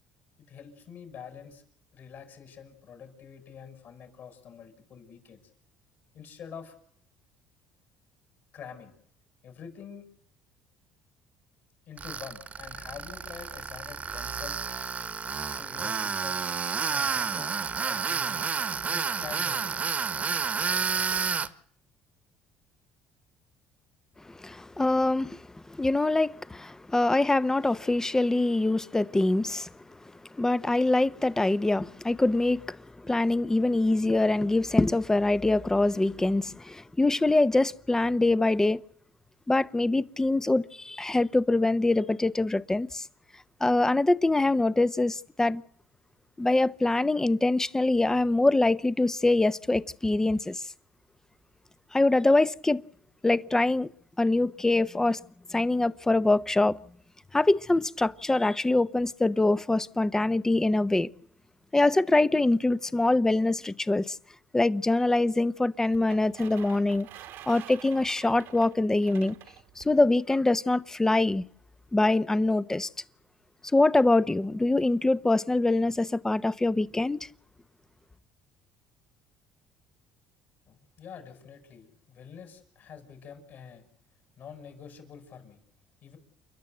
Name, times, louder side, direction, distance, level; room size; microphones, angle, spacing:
voice 1, 0.5-1.6 1.9-5.4 6.1-6.7 8.5-8.9 9.4-10.0 11.9-14.6 15.6-18.4 18.9-19.8 80.7-83.9 84.4-85.6 86.0-86.2, left 7 dB, 60° left, 6.5 m, -46 dB
Tools, 12.0-21.5, right 6 dB, 40° right, 1.3 m, -30 dB
voice 2, 24.3-29.7 30.4-38.8 39.5-43.1 43.6-45.6 46.4-50.7 51.9-52.8 53.2-53.9 54.2-55.2 55.5-56.8 57.3-61.1 61.7-64.2 64.5-67.1 67.5-69.4 69.8-71.4 71.9-72.9 73.7-77.3, left 2 dB, 15° left, 0.8 m, -24 dB
sound 1, 65.9-70.0, right 12 dB, 75° right, 1.7 m, -48 dB
29.5 x 12.0 x 7.9 m
supercardioid pair, 75°, 4 cm